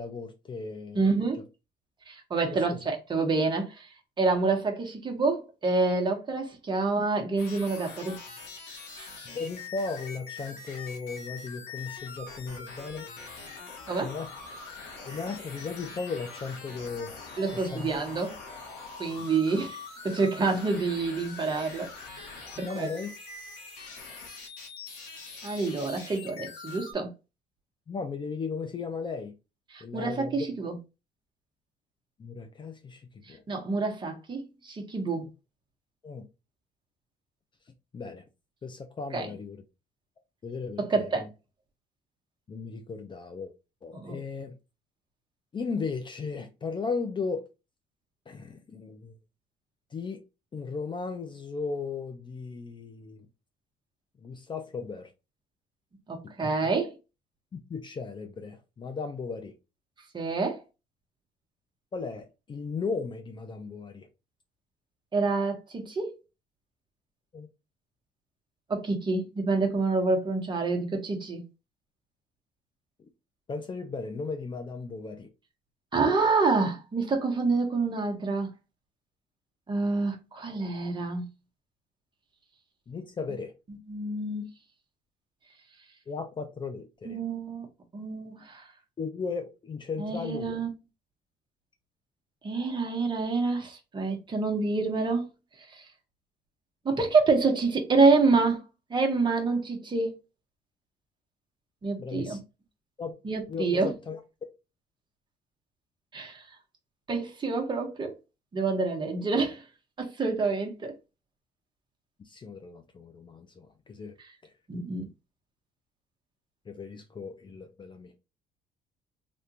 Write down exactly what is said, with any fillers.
la corte ninja. Mh-mh. Vabbè, te lo Questo sì. accetto, va bene. E la Murasaki Shikibu, e l'opera si chiama Genji Monogatari. Vedi qua con l'accento, vedi che conosce il giapponese bene. Come? No? E neanche ricordati un po' l'accento che Lo sto facciamo. studiando, quindi sto cercando di, di impararlo. Va Perfetto. bene? Allora, sei tu adesso, giusto? No, mi devi dire come si chiama lei. E la, la... Murasaki Shikibu. Murakami Shikibu. No, Murasaki Shikibu. Mm. Bene, questa qua me la Ok, ricordo. Vedere tocca a perché te. non, non mi ricordavo. Oh. E invece, parlando di un romanzo di Gustave Flaubert, Ok, il più celebre, Madame Bovary. sì. Qual è il nome di Madame Bovary? Era Cici o Kiki? Dipende come lo vuole pronunciare. Io dico Cici. Pensaci bene, il nome di Madame Bovary. Ah, mi sto confondendo con un'altra. Uh, qual era? Inizia per E Mm, e ha quattro lettere. oh, oh, Le due incentrali uguali. Era, era, era, era. Aspetta, non dirmelo. Ma perché penso a Cici? Era Emma. Emma, non Cici. Mio Dio, Bravissimo. No, mio io Dio. esattamente. Pessima proprio. Devo andare a leggere. Assolutamente. Bellissimo, tra l'altro, come romanzo, anche se Mm. preferisco il Bellamy.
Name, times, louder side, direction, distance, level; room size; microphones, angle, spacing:
voice 1, 0.0-1.1 2.5-2.8 9.2-13.1 14.0-14.3 15.1-17.1 17.5-17.9 22.6-23.1 27.9-29.4 29.8-30.5 32.2-33.4 36.0-36.3 37.9-38.2 38.6-39.6 40.4-41.3 42.5-43.5 43.8-44.5 45.5-47.5 48.3-49.2 49.9-50.2 50.5-53.3 54.2-55.1 56.2-56.5 57.5-59.6 61.9-64.1 67.3-67.5 73.5-75.3 82.9-83.5 86.1-87.2 89.0-90.6 102.0-102.4 103.0-103.2 103.5-104.2 112.2-114.2 114.4-114.5 116.7-118.1, left 4 dB, 30° left, 0.5 m, -36 dB
voice 2, 0.9-1.4 2.1-3.9 4.2-8.2 9.0-9.1 13.9-14.1 15.1-15.2 17.4-18.3 19.0-22.3 22.6-22.9 25.4-27.1 29.7-30.7 33.3-35.2 39.1-39.3 40.8-41.2 43.9-44.2 56.1-56.9 60.1-60.6 65.1-66.1 68.7-71.4 75.9-78.5 79.7-81.3 83.9-84.5 87.0-87.7 87.9-88.7 90.0-90.7 92.4-95.3 95.7-95.8 96.8-98.6 98.9-100.1 101.8-102.4 103.2-103.9 106.1-106.4 107.1-108.1 108.5-109.6 110.0-110.9 114.7-115.1, right 3 dB, 25° right, 1.1 m, -27 dB
sound 1, 7.4-26.9, left 4 dB, 85° left, 1.4 m, -43 dB
3.5 x 2.5 x 2.8 m
cardioid pair, 110°, 17 cm